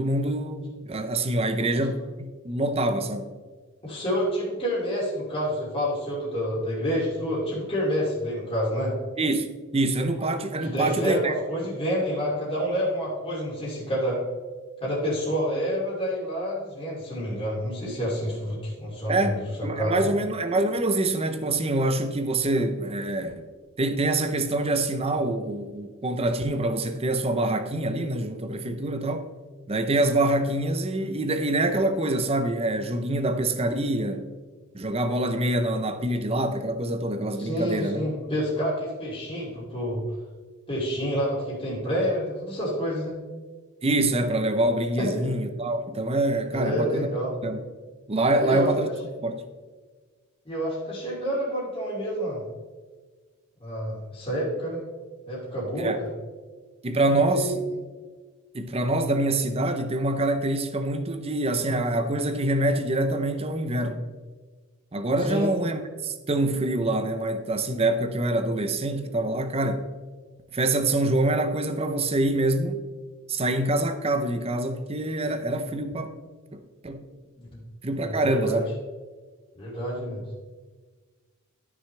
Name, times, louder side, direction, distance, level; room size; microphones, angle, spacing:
voice 1, 0.0-3.3 9.2-11.3 19.1-23.5 23.8-29.3 29.7-34.3 34.7-38.0 43.8-47.2 47.4-47.7 48.1-48.9 49.2-49.4 55.8-56.0 56.8-57.5 58.5-64.0 64.9-69.9 70.5-72.8 73.3-76.2 76.5-77.1 77.8-78.7, right 1 dB, 30° right, 0.7 m, -25 dB
voice 2, 3.8-8.9 10.6-14.2 14.8-20.1 37.4-40.0 40.7-43.1 45.0-45.3 46.5-47.3 48.3-48.7 50.4-52.4 53.6-54.8 55.3-56.1 57.1-57.5 65.3-65.5 77.4-77.5 78.0-78.6 79.6-80.2, equal, 25° left, 2.7 m, -28 dB
13.0 x 6.2 x 3.3 m
head